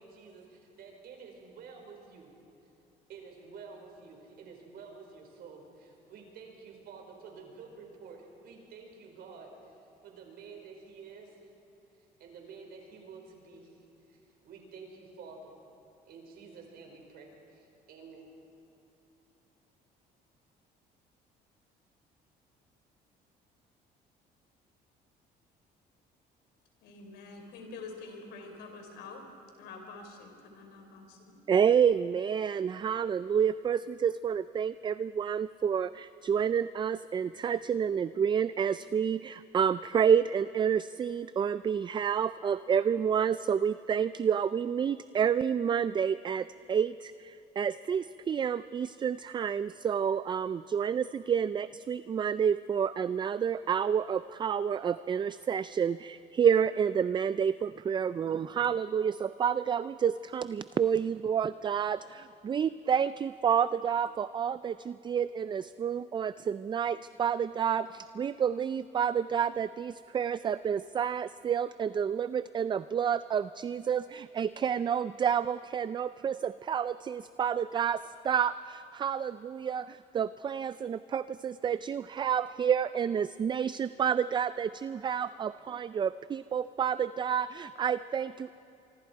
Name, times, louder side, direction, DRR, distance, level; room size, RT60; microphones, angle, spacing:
voice 1, 0.0-2.3 3.1-11.4 12.0-15.6 16.1-18.3, right 5 dB, 70° right, 2 dB, 5.1 m, -50 dB
voice 2, 26.8-29.2 29.6-31.3, left 4 dB, 80° left, 3 dB, 4.5 m, -46 dB
voice 3, 31.5-88.5, right 8 dB, 30° right, 15 dB, 0.4 m, -29 dB
25.5 x 25.0 x 4.7 m, 2.9 s
cardioid pair, 110°, 17 cm